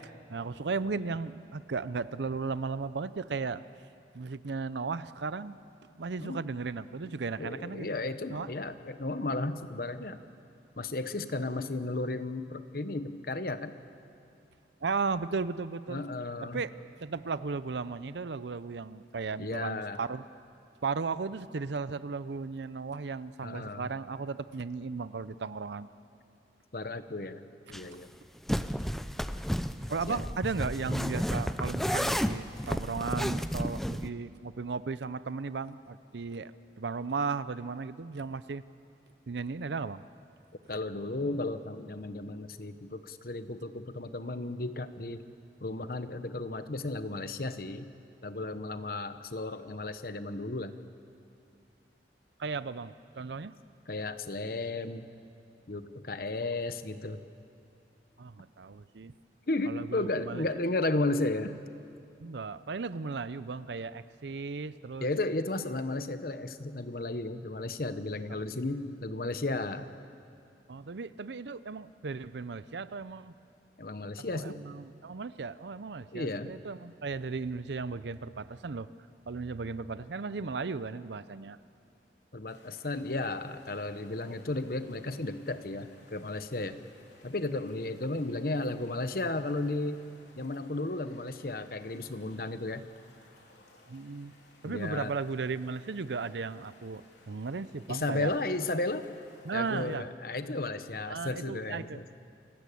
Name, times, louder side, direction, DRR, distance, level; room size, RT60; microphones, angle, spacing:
voice 1, 0.0-3.6 4.1-5.6 6.0-7.9 8.3-8.5 14.8-16.1 16.4-16.7 17.0-20.2 20.8-25.9 29.9-36.5 36.8-38.6 39.3-40.0 52.4-53.5 58.2-59.1 59.7-60.5 62.2-65.1 68.3-68.4 70.7-73.3 74.3-78.9 79.3-81.6 93.9-94.3 94.6-98.3 99.4-100.1 101.1-102.0, right 4 dB, 75° right, 15 dB, 0.6 m, -35 dB
voice 2, 7.4-10.2 10.8-13.7 15.9-16.6 19.4-20.0 23.4-23.9 26.7-27.4 27.7-28.1 30.1-30.2 40.7-45.2 45.6-47.9 48.2-50.7 53.9-55.1 55.7-57.2 59.5-61.5 65.0-69.9 73.8-74.6 76.1-76.5 82.3-86.8 87.2-90.0 90.4-92.8 94.6-95.1 97.9-99.0 99.5-102.0, left 2 dB, 55° left, 11 dB, 1.0 m, -34 dB
sound 1, 27.7-27.9 28.5-34.1, equal, ahead, 0.5 m, -32 dB
sound 2, 82.5-100.0, left 2 dB, 75° left, 4.0 m, -60 dB
28.5 x 15.5 x 8.4 m, 2.6 s
head